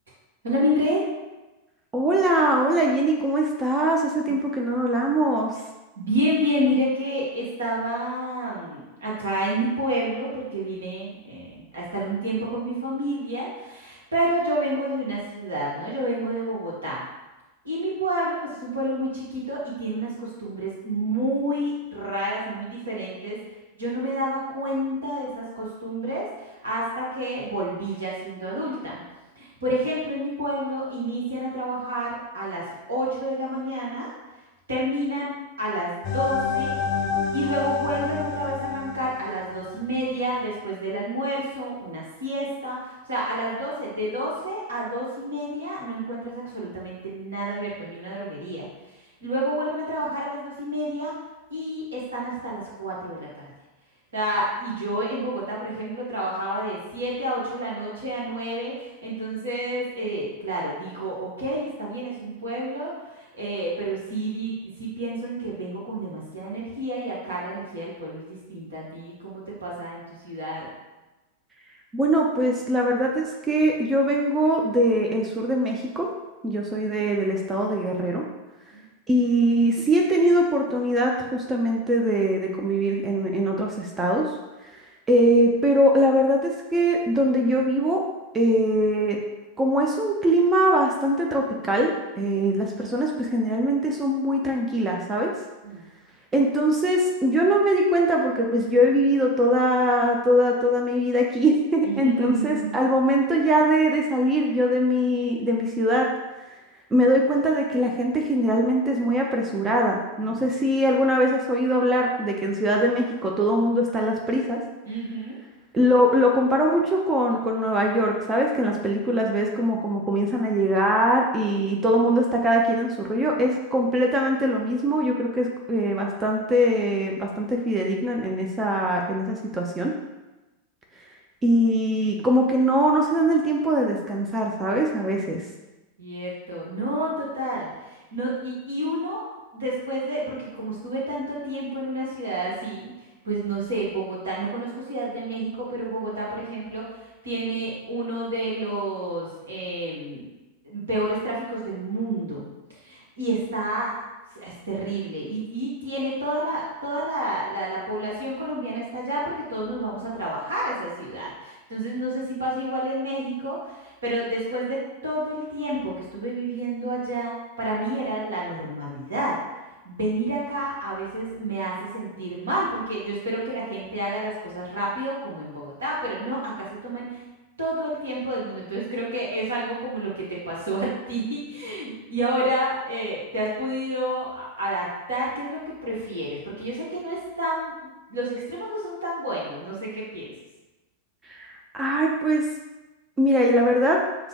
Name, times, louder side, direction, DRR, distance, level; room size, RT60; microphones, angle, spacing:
voice 1, 0.4-1.0 4.3-4.4 6.0-17.0 17.6-23.4 23.8-29.0 29.3-34.1 34.7-36.8 37.3-48.6 49.2-51.1 51.5-53.4 54.1-70.7 78.7-78.8 95.6-95.9 101.8-102.7 110.2-110.5 114.8-115.4 136.0-139.2 139.5-142.9 143.2-150.3 150.6-153.9 154.3-169.4 169.8-177.2 177.6-190.3, right 1 dB, 70° right, -4 dB, 1.3 m, -29 dB
voice 2, 1.9-5.6 71.9-76.1 76.4-78.2 79.1-84.3 84.6-84.8 85.1-88.0 88.3-89.2 89.6-95.3 96.3-106.1 106.5-106.6 106.9-114.6 115.7-129.9 131.4-135.5 191.2-192.5 193.2-194.0, equal, 15° right, 0 dB, 0.5 m, -22 dB
sound 1, 36.0-40.1, left 6 dB, 40° left, 0.6 m, -29 dB
6.6 x 2.2 x 2.9 m, 1.1 s
figure-of-eight pair, 90°, 0 cm